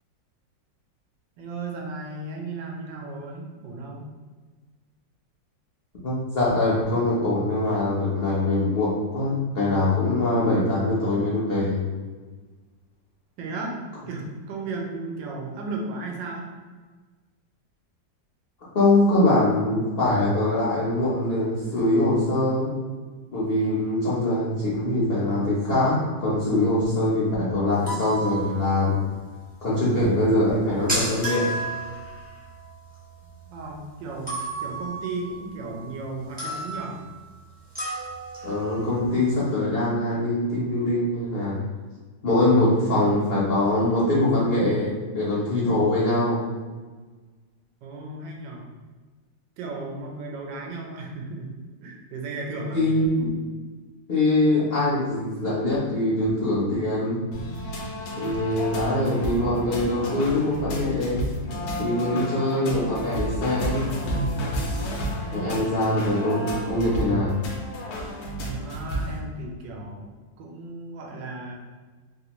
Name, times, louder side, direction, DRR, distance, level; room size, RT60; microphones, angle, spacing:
voice 1, 1.4-4.0 13.4-13.8 14.1-16.5 33.5-37.0 47.8-48.7 49.6-51.5 51.8-52.8 65.2-65.7 68.4-70.1 70.4-71.6, right 3 dB, 80° right, 0 dB, 1.3 m, -35 dB
voice 2, 6.0-11.8 18.7-22.7 23.3-29.0 29.6-31.5 38.4-41.6 42.2-46.4 52.7-53.3 54.1-57.2 58.2-61.2 61.8-63.9 65.3-67.4, left 1 dB, 50° left, -9 dB, 0.7 m, -23 dB
sound 1, 27.7-29.1 29.4-29.5 29.8-29.9 30.1-30.2 30.4-33.7 34.3-36.0 36.4-37.1 37.7-39.5, right 1 dB, 10° right, 0.5 m, -33 dB
sound 2, 57.3-69.2, equal, 70° left, 1.0 m, -31 dB
3.3 x 2.5 x 2.9 m, 1.4 s
omnidirectional pair, 2.0 m